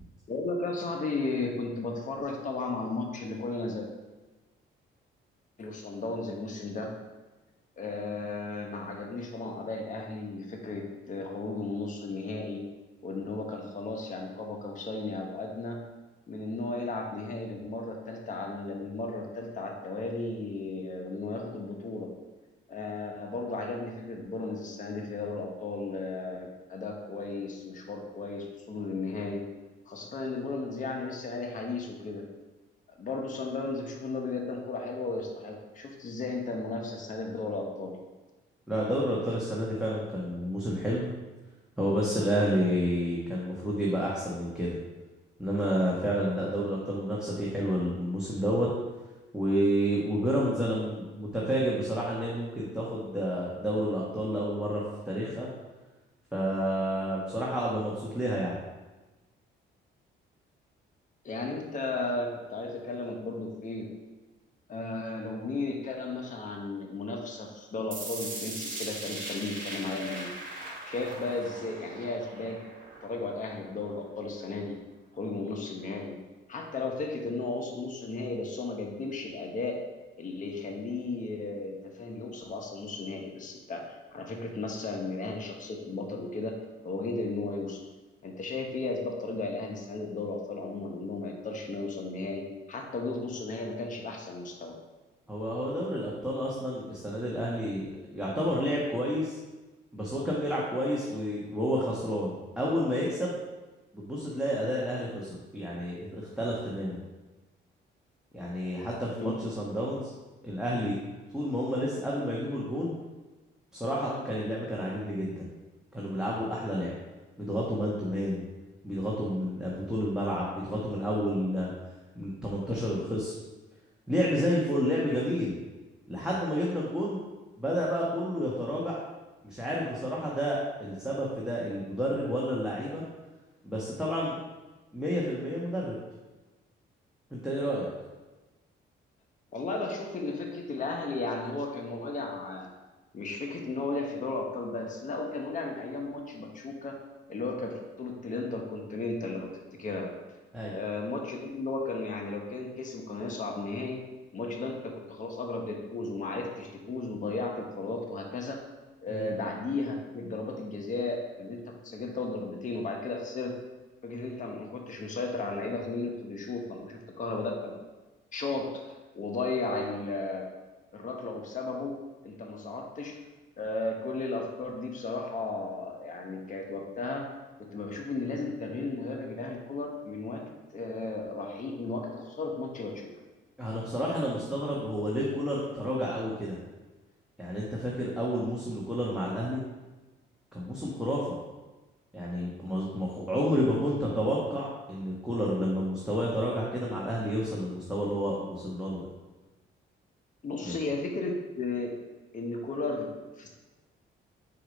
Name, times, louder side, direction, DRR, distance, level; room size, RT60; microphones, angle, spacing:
voice 1, 0.3-3.9 5.6-6.9 7.8-12.6 13.0-15.8 16.3-22.1 22.7-29.4 29.9-32.3 33.0-37.9 61.2-63.9 64.7-70.3 70.8-72.6 73.0-74.8 75.1-76.2 76.5-79.8 80.2-86.5 86.8-87.8 88.2-94.8 109.2-109.3 139.5-142.7 143.1-147.0 147.3-150.1 150.7-154.0 154.3-158.6 159.0-163.5 164.0-167.7 168.3-170.5 170.9-172.0 172.2-173.2 173.6-177.3 177.6-180.4 180.7-183.1 200.4-202.0 202.3-203.5, left 3 dB, 40° left, 1 dB, 1.1 m, -35 dB
voice 2, 38.7-41.1 41.8-44.8 45.4-48.7 49.3-55.5 56.3-58.6 95.3-99.4 99.9-103.3 103.9-107.0 108.3-110.1 110.4-111.0 111.3-113.0 113.7-115.5 115.9-116.9 117.4-118.4 118.8-121.7 122.1-123.3 124.1-125.5 126.1-127.2 127.6-129.0 129.4-133.0 133.6-134.4 134.9-136.0 137.3-137.9 150.5-150.7 159.1-159.3 183.6-186.6 187.4-189.6 190.5-191.4 192.1-199.0 200.6-200.7, equal, 5° right, -6 dB, 1.4 m, -30 dB
sound 1, 67.9-73.9, right 2 dB, 40° right, 1.9 m, -40 dB
4.9 x 4.6 x 5.2 m, 1.1 s
cardioid pair, 90°, 20 cm